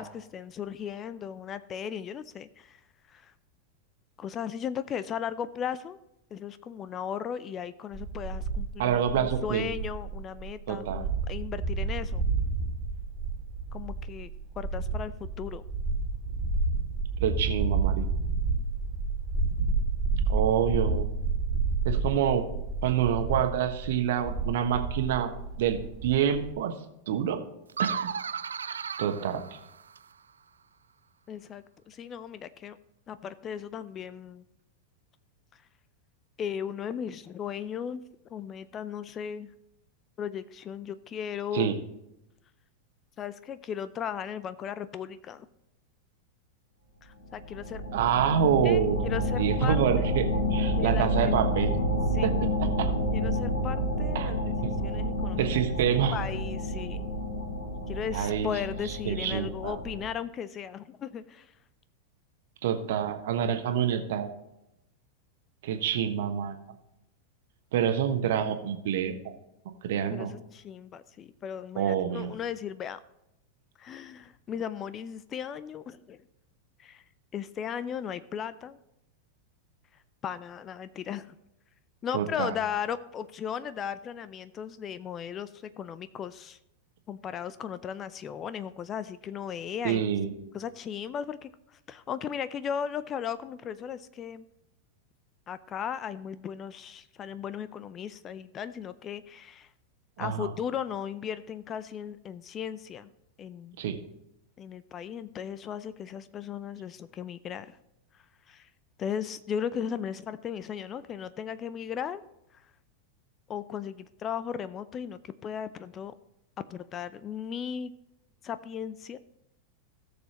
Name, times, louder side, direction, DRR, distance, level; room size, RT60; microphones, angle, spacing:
voice 1, 0.0-2.8 3.1-3.3 4.2-6.0 6.3-12.2 13.7-14.3 14.6-15.6 31.3-32.8 33.1-34.4 36.4-38.0 38.3-39.5 40.2-41.7 43.2-45.5 47.0-47.8 48.6-49.8 50.7-51.3 52.1-52.3 53.1-55.5 56.1-57.1 57.9-61.5 70.1-73.0 73.8-76.2 76.8-77.0 77.3-78.8 80.2-81.4 82.0-86.6 87.1-90.0 90.5-94.5 95.5-99.7 100.2-103.1 103.4-103.8 104.6-107.8 108.5-108.7 109.0-112.2 112.5-112.6 113.5-116.1 116.6-117.9 118.4-119.2, left 8 dB, 25° left, 14 dB, 0.5 m, -36 dB
sound 1, 7.9-26.5, right 4 dB, 15° right, 2.7 m, -30 dB
voice 2, 8.8-9.7 10.7-11.0 17.2-18.1 20.3-21.1 21.8-22.5 22.8-25.3 25.6-26.7 27.1-27.4 27.8-28.1 28.7-29.4 41.5-41.8 47.9-49.0 49.4-51.7 52.2-52.9 54.1-54.3 54.6-54.8 55.3-56.2 58.1-58.5 58.9-59.8 62.6-64.3 65.6-66.6 67.7-69.1 69.8-70.3 71.8-72.3 82.1-82.6 89.8-90.3 100.2-100.5 103.8-104.0, right 9 dB, 55° right, 7 dB, 1.3 m, -27 dB
sound 2, 27.7-30.2, right 6 dB, 70° right, 0.3 m, -35 dB
sound 3, 47.2-60.1, equal, 80° left, 2.6 m, -29 dB
17.5 x 6.8 x 3.0 m, 0.85 s
figure-of-eight pair, 90°, 0 cm